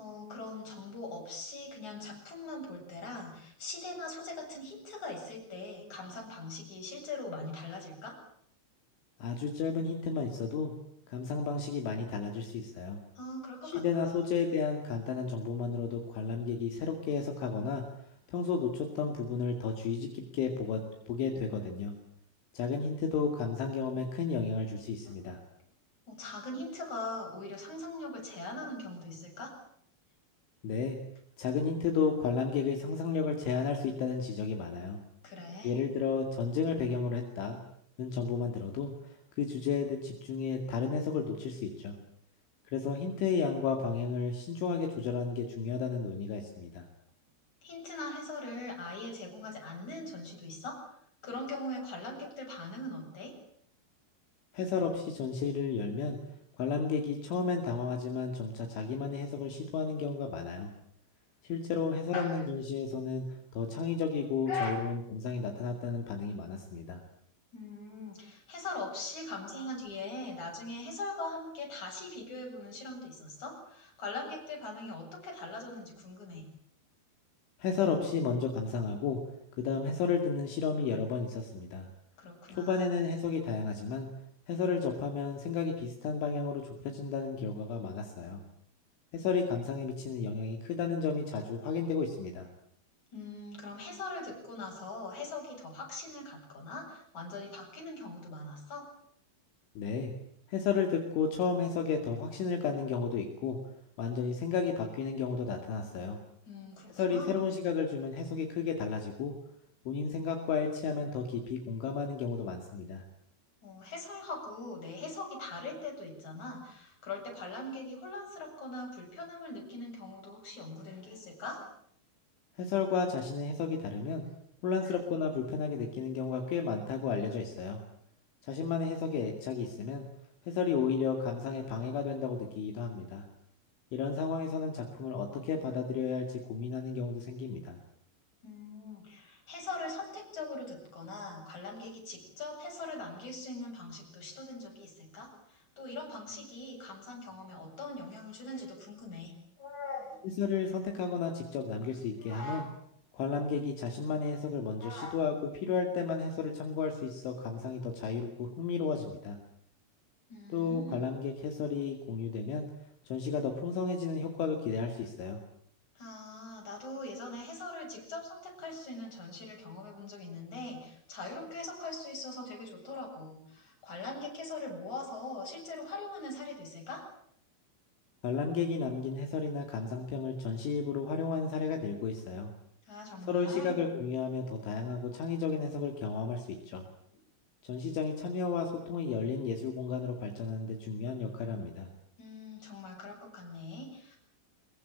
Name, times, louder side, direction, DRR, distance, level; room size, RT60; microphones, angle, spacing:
voice 1, 0.0-8.2 13.2-14.3 25.1-25.2 26.1-29.5 35.2-35.8 47.6-50.9 51.2-53.3 62.1-62.5 64.5-64.9 67.5-76.5 82.2-83.0 93.1-98.9 106.5-107.4 113.6-121.6 124.8-125.0 138.4-150.2 152.2-152.7 154.8-155.2 160.3-161.1 166.0-177.0 182.9-183.8 192.2-194.2, left 2 dB, 35° left, 2 dB, 8.8 m, -41 dB
voice 2, 9.2-10.7 11.1-13.0 13.6-17.8 18.3-21.9 22.5-25.4 30.6-31.0 31.4-35.0 35.6-37.6 38.0-42.0 42.7-46.9 54.5-56.2 56.6-60.7 61.4-67.0 77.6-79.2 79.6-81.9 82.5-84.1 84.5-88.4 89.1-92.5 99.8-100.1 100.5-103.6 104.0-106.2 106.9-109.4 109.9-113.0 122.6-124.3 124.6-127.8 128.4-130.1 130.5-133.3 133.9-137.8 150.4-152.6 153.1-159.4 160.5-162.7 163.1-165.4 178.2-182.5 183.2-186.8 187.7-191.9, left 5 dB, 75° left, 4 dB, 4.8 m, -33 dB
25.0 x 22.5 x 8.8 m, 0.67 s
omnidirectional pair, 5.6 m